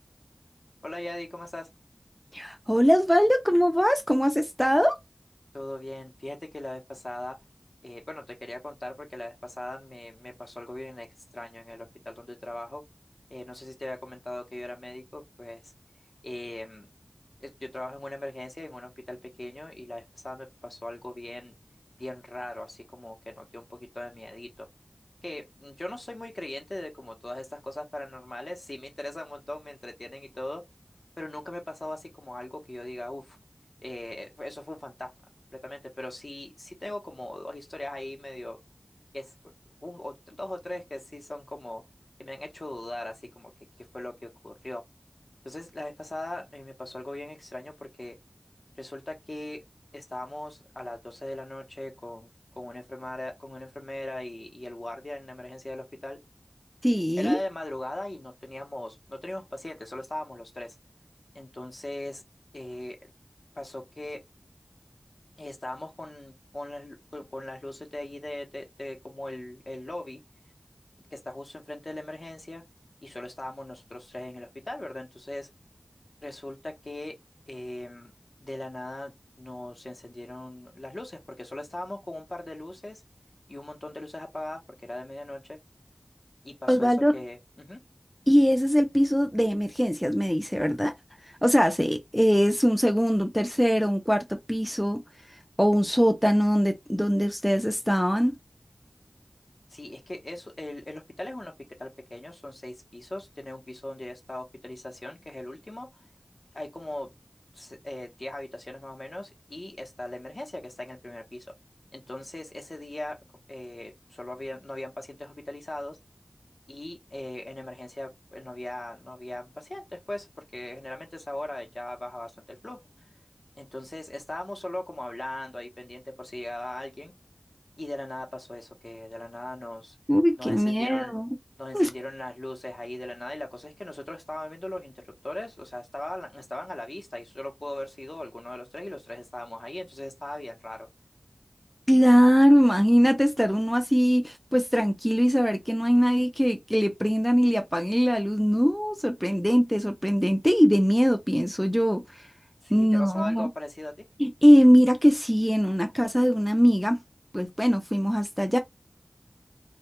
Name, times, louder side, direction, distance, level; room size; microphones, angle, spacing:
voice 1, 0.8-1.7 5.5-7.4 7.8-11.1 11.3-12.8 13.3-15.6 16.2-16.9 17.4-21.5 22.0-24.7 25.2-30.6 31.2-33.4 33.8-35.1 35.6-38.6 39.1-39.5 39.8-41.8 42.2-43.5 43.9-44.8 45.4-48.2 48.8-49.6 49.9-52.3 52.6-56.2 57.1-60.7 61.3-62.2 62.5-63.1 63.6-64.2 65.4-70.2 71.1-72.6 73.0-75.5 76.2-77.2 77.5-78.1 78.4-79.1 79.4-83.0 83.5-85.6 86.4-87.8 99.7-101.5 101.8-105.9 106.5-107.1 107.5-111.5 111.9-113.2 113.5-116.0 116.7-122.8 123.5-127.1 127.8-130.0 130.4-131.1 131.6-140.9 152.6-154.1, left 1 dB, 50° left, 0.7 m, -39 dB
voice 2, 2.3-5.0 56.8-57.4 86.7-87.1 88.3-90.9 91.4-95.0 95.6-98.4 130.1-131.3 131.7-131.9 141.9-152.0 152.7-153.5 154.2-157.0 157.3-158.6, equal, 5° left, 0.4 m, -22 dB
2.2 x 2.1 x 2.8 m
wide cardioid pair, 50°, 0 cm